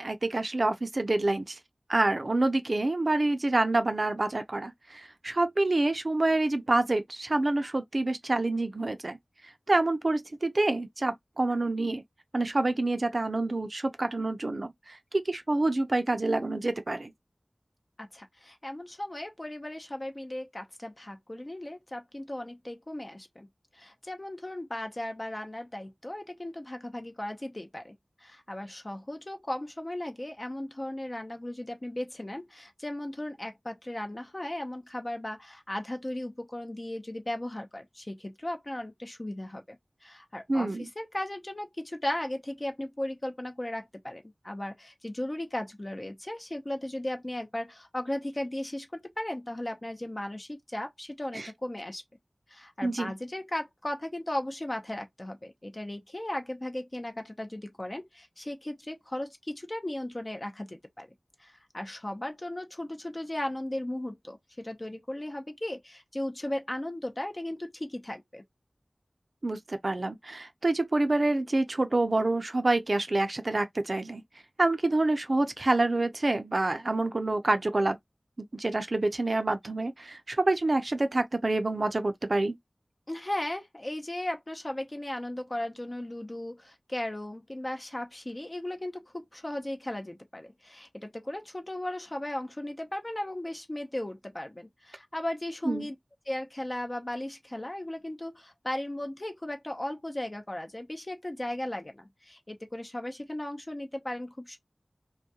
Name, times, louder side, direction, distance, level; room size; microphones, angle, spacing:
voice 1, 0.0-1.6 1.9-9.2 9.7-12.0 12.3-14.7 15.1-17.1 40.5-40.9 51.3-51.5 52.8-53.1 69.4-74.2 74.6-78.0 78.5-82.5 95.6-95.9, right 2 dB, 65° right, 0.5 m, -27 dB
voice 2, 18.0-23.5 23.7-28.0 28.2-39.8 40.0-52.0 52.5-61.1 61.4-68.4 83.1-95.9 96.3-104.6, left 1 dB, 40° left, 0.6 m, -36 dB
2.3 x 2.2 x 2.7 m
wide cardioid pair, 40°, 0 cm